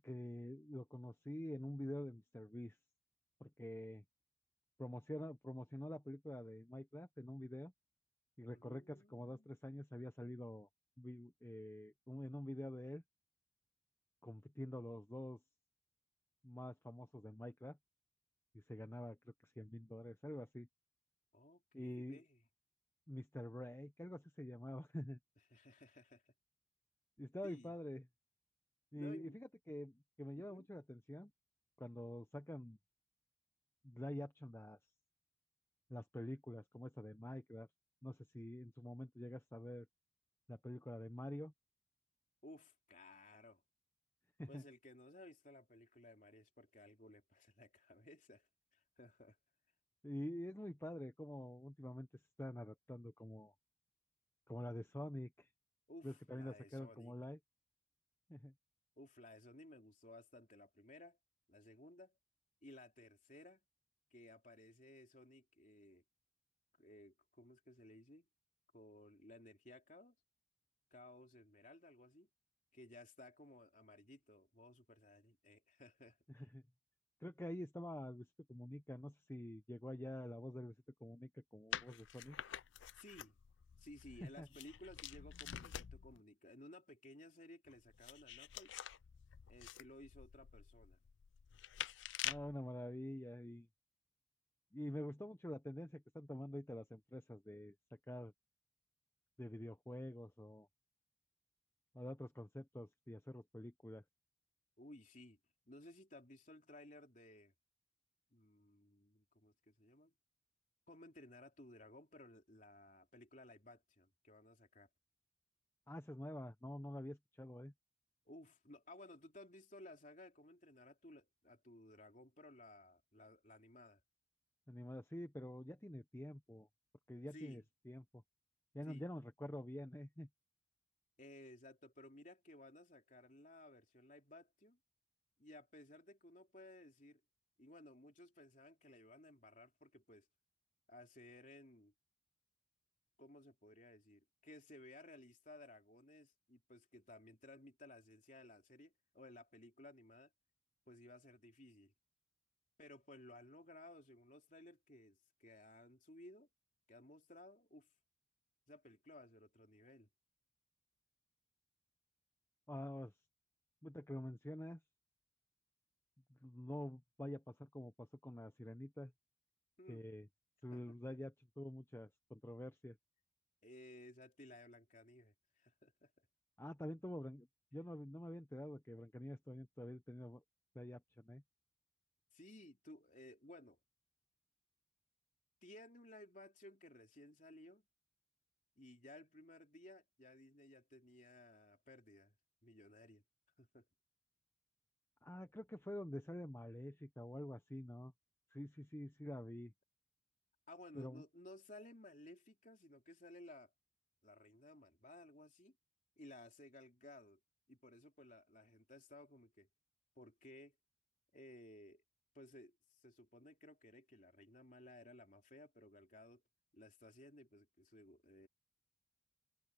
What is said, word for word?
Eh, lo conocí en un video de míster Beast, porque promociona, promocionó la película de Minecraft en un video y recordé que hace como dos, tres años había salido vi- eh, un- en un video de él compitiendo los dos más famosos de Minecraft y se ganaba creo que cien mil dólares, algo así. Ok, Y ve. míster Break, algo así se llamaba. Y estaba muy Sí, padre. no, Y, y y- fíjate que, que me llama ujú, mucho la atención cuando sacan live action las, las películas como esta de Minecraft. No sé si en su momento llegas a ver la película de Mario. uf, claro. Pues el que no se ha visto la película de Mario es porque algo le pasa en la cabeza. Y es muy padre cómo últimamente se están adaptando como, como la de Sonic. Ves que Uf, también la la de sacaron como Sonic. live. Uf, la de Sonic me gustó bastante. La primera, la segunda y la tercera, que aparece Sonic, eh, eh, ¿cómo es que se le dice? Con la energía caos, caos esmeralda, algo así, que ya está como amarillito, modo Super Saiyajin. eh. Creo que ahí estaba Luisito Comunica. No sé si llegó allá la voz de Luisito Comunica como voz de Sonic. Sí, sí, sí, en las películas sí llegó como Luisito Comunica. En una pequeña serie que le sacaron a Knuckles, eh, sí lo hizo otra persona. Ah, una maravilla. Y, y me gustó mucho la tendencia que están tomando ahorita las empresas de sacar de videojuegos o, o de otros conceptos y hacer películas. Uy, sí. No sé si te has visto el tráiler de... mm, ¿cómo es que se llama? Cómo entrenar a tu dragón, pero la la película live action que van a sacar. Ah, esa es nueva. No, no la había escuchado, ¿eh? Uf, no, ah, bueno, tú te has visto la saga de cómo entrenar a tu, a tu dragón, pero la, la, la animada. Animada, sí, pero ya tiene tiempo, porque ya tienes Sí, tiempo. Ya no, ya sí, no me recuerdo bien, ¿eh? eh, exacto, pero mira que van a sacar la versión live action y a pesar de que uno puede decir, y bueno, muchos pensaban que la iban a embarrar porque pues hacer en, ¿cómo se podría decir? Que se vea realista dragones y pues que también transmita la esencia de la serie o de la película animada, pues iba a ser difícil. Pero pues lo han logrado según los trailers que, es- que han subido, que han mostrado. Uf, esa película va a ser otro nivel. Ah, s- ahorita que lo mencionas, no vaya a pasar como pasó con la Sirenita, Mm. que su live action tuvo muchas controversias. Esa tila de Blancanieves. Ah, también tuvo, Bran- yo no, no me había enterado de que Blancanieves todavía, todavía tenía live action, ¿eh? Sí, tú, eh, bueno, tiene un live action que recién salió y ya el primer día ya Disney ya tenía pérdidas millonarias. Ah, creo que fue donde sale Maléfica o algo así, ¿no? Sí, sí, sí, sí la vi, Ah, bueno, pero no, no sale Maléfica, sino que sale la, la reina malvada, algo así, y la hace Gal Gadot. Y por eso, pues, la, la gente ha estado como que, ¿por qué? Eh, pues se, se supone, creo que era que la reina mala era la más fea, pero Gal Gadot la está haciendo y pues que su-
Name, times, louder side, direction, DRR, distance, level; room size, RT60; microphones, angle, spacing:
voice 1, 0.0-2.8 3.4-4.0 4.8-7.7 8.4-10.7 11.0-13.0 14.2-15.4 16.4-17.8 18.5-20.7 21.7-22.2 23.1-25.2 27.2-28.1 28.9-31.3 31.8-32.8 33.8-34.8 35.9-37.7 38.0-39.9 40.5-41.5 44.4-44.6 50.0-53.5 54.5-55.5 56.0-57.4 58.3-58.5 76.3-76.6 77.2-80.7 81.0-82.4 84.2-84.5 92.2-93.7 94.7-97.7 98.1-98.3 99.4-100.7 101.9-104.0 115.9-117.7 124.7-126.7 127.1-128.2 128.7-130.3 162.7-163.1 163.8-164.8 166.3-169.1 169.9-170.3 170.6-173.0 176.6-177.5 177.7-180.4 180.7-181.4 195.2-198.1 198.5-199.7 200.9-201.2, left 1 dB, 15° left, 0.8 m, -48 dB
voice 2, 8.5-9.5 21.3-22.4 25.5-26.3 27.4-27.7 28.9-29.4 30.4-30.7 42.4-43.6 44.5-49.4 55.9-57.1 59.0-61.2 61.5-62.2 62.6-63.6 64.1-66.0 66.8-68.3 68.7-70.1 70.9-72.3 72.7-76.5 82.9-83.4 83.8-88.8 89.5-91.0 104.8-105.4 105.6-107.5 108.3-110.1 110.9-114.9 118.2-124.0 127.3-127.6 128.8-129.0 131.2-134.8 135.4-137.2 137.6-140.3 140.9-141.9 143.2-150.3 150.9-151.9 152.8-156.5 156.9-157.9 158.7-160.1 169.8-170.1 170.7-170.8 173.6-176.3 182.3-183.8 185.6-187.8 188.8-192.3 192.6-193.2 193.6-193.9 200.7-203.7 204.2-205.8 206.2-207.4 207.7-209.7 210.1-210.8 211.3-212.0 212.3-216.4 216.7-218.5, left 1 dB, 40° left, 3.5 m, -58 dB
sound 1, 81.7-86.2 87.7-92.5, left 11 dB, 75° left, 0.4 m, -48 dB
open air
head